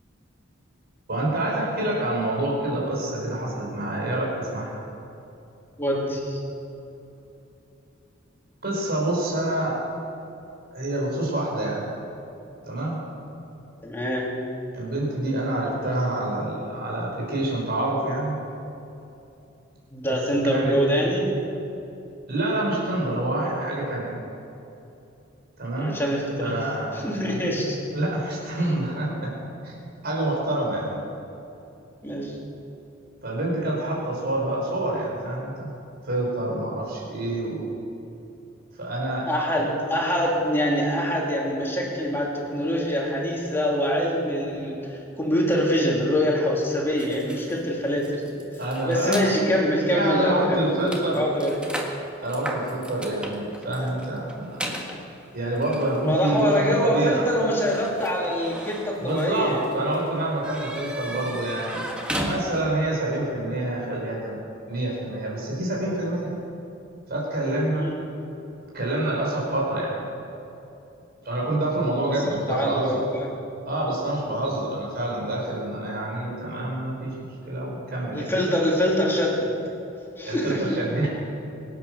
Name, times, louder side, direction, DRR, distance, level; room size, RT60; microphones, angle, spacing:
voice 1, 1.1-4.8 8.6-9.8 10.7-11.9 12.6-13.0 14.7-18.4 20.4-20.7 22.3-24.2 25.6-26.0 26.4-26.9 27.9-29.3 29.6-29.8 30.0-31.0 33.2-35.7 36.0-37.7 38.7-39.3 39.5-39.7 48.6-49.3 49.8-51.3 52.2-54.6 55.3-57.3 59.0-66.3 67.1-67.9 68.7-70.1 71.2-73.1 73.6-78.3 80.3-81.1, right 1 dB, 55° right, -3 dB, 4.9 m, -27 dB
voice 2, 5.8-6.4 13.8-14.3 19.9-21.2 25.7-26.6 26.9-27.8 32.0-32.4 39.3-48.4 48.8-51.6 56.0-59.6 67.8-68.0 72.2-73.3 78.1-79.6 80.2-80.8, equal, 10° left, -3 dB, 3.1 m, -24 dB
sound 1, 47.0-49.3 50.0-50.2 50.4-62.9, equal, 5° right, 1.8 m, -36 dB
24.0 x 9.3 x 6.5 m, 2.9 s
head